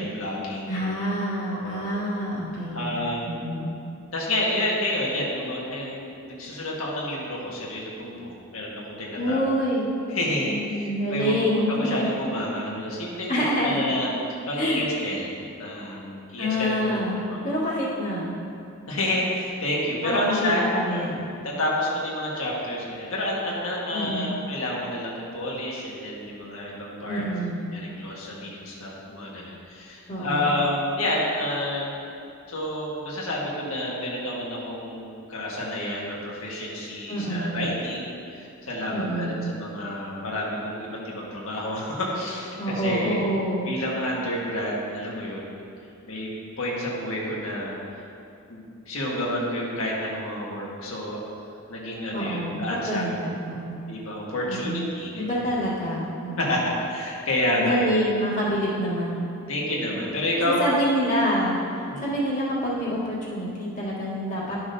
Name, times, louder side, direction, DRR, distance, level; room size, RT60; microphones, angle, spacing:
voice 1, 0.0-1.1 1.5-2.0 2.7-3.4 4.1-9.4 10.1-11.4 11.7-14.1 14.5-17.0 17.3-17.6 18.9-20.6 21.4-27.2 27.7-31.9 32.5-43.2 43.7-45.5 46.1-46.3 46.6-48.0 48.5-51.2 51.7-53.1 53.8-55.5 56.4-57.9 59.5-60.6 61.9-62.2, left 1 dB, 75° left, -4 dB, 1.5 m, -29 dB
voice 2, 0.7-3.8 9.2-9.9 10.4-12.1 13.3-13.8 14.6-14.8 16.4-17.2 17.4-18.4 20.0-21.2 23.9-24.4 27.1-27.8 30.1-30.5 37.1-37.7 38.9-39.5 42.6-43.7 52.1-53.8 54.5-54.9 55.1-56.6 57.5-59.2 60.4-64.6, equal, 35° left, -8 dB, 1.8 m, -27 dB
12.0 x 5.9 x 2.6 m, 2.6 s
head